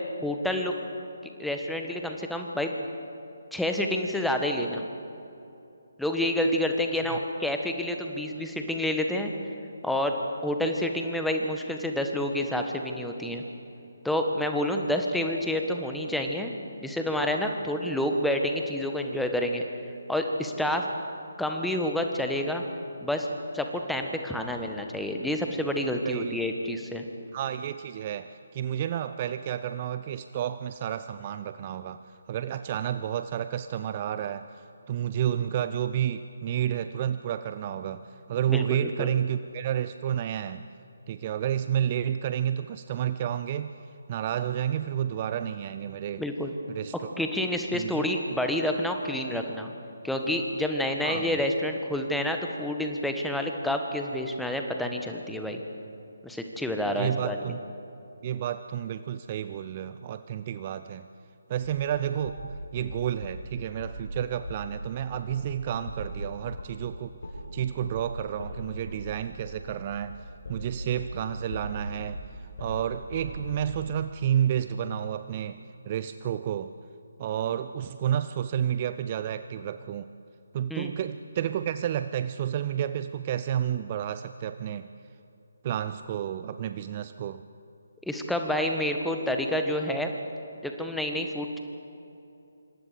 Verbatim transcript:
Hotel restaurant के लिए कम से कम भाई छः सीटिंग से ज़्यादा ही लेना। लोग यही गलती करते हैं कि ना कैफ़े के लिए तो बीस बीस सीटिंग ले लेते हैं और होटल सीटिंग में भाई मुश्किल से दस लोगों के हिसाब से भी नहीं होती हैं। तो मैं बोलूँ दस टेबल चेयर तो होनी चाहिए, जिससे तुम्हारे ना थोड़े लोग बैठेंगे, चीज़ों को एंजॉय करेंगे। और स्टाफ कम भी होगा चलेगा, बस सबको टाइम पे खाना मिलना चाहिए। ये सबसे बड़ी गलती होती है एक चीज़ से। हाँ ये चीज़ है कि मुझे ना पहले क्या करना होगा कि स्टॉक में सारा सामान रखना होगा। अगर अचानक बहुत सारा कस्टमर आ रहा है तो मुझे उनका जो भी नीड है तुरंत पूरा करना होगा। अगर वो बिल्कुल वेट बिल्कुल। करेंगे, क्योंकि मेरा रेस्टोरेंट नया है, ठीक है, अगर इसमें लेट करेंगे तो कस्टमर क्या होंगे, नाराज हो जाएंगे, फिर वो दोबारा नहीं आएंगे मेरे बिल्कुल। और किचन स्पेस रेस्टोरेंट। थोड़ी बड़ी रखना और क्लीन रखना, क्योंकि जब नए नए ये हाँ रेस्टोरेंट खुलते हैं ना तो फूड इंस्पेक्शन वाले कब किस बेस में आ जाए पता नहीं चलती है भाई। मैं सच्ची बता रहा हूँ ये इस बात बात तुम की। ये बात तुम बिल्कुल सही बोल रहे हो, ऑथेंटिक बात है। वैसे मेरा देखो ये गोल है, ठीक है, मेरा फ्यूचर का प्लान है, तो मैं अभी से ही काम कर दिया हूँ, हर चीज़ों को चीज़ को ड्रॉ कर रहा हूँ कि मुझे डिज़ाइन कैसे करना है, मुझे शेप कहाँ से लाना है। और एक मैं सोच रहा हूँ थीम बेस्ड बनाऊँ अपने रेस्ट्रो को, और उसको ना सोशल मीडिया पे ज़्यादा एक्टिव रखूँ। तो तू हम्म। कै- तेरे को कैसा लगता है कि सोशल मीडिया पे इसको कैसे हम बढ़ा सकते हैं, अपने प्लान्स को, अपने बिजनेस को? इसका भाई मेरे को तरीका जो है, जब तुम नई नई फूड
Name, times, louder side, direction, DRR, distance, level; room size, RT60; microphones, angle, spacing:
voice 1, 0.2-0.7 1.4-2.7 3.5-4.8 6.0-9.3 9.8-13.4 14.0-16.5 16.8-19.6 20.1-20.8 21.4-22.6 23.0-23.3 23.5-27.0 38.5-39.1 46.2-46.5 47.2-49.7 50.0-55.6 56.2-57.4 80.7-80.9 88.1-90.1 90.6-91.6, left 1 dB, ahead, 3 dB, 1.5 m, -28 dB
voice 2, 26.0-26.4 27.3-40.7 41.1-43.8 44.1-46.2 46.7-47.3 47.7-48.1 51.0-51.4 56.9-57.6 58.2-61.1 61.5-67.2 67.5-76.7 77.2-80.1 80.5-84.9 85.6-87.5, right 10 dB, 30° right, 12 dB, 0.5 m, -31 dB
sound 1, 61.6-63.4 63.8-64.1 64.5-64.7 65.0-71.2 71.5-73.8, equal, 55° left, 6.9 m, -40 dB
26.5 x 25.5 x 5.1 m, 2.8 s
figure-of-eight pair, 145°, 0 cm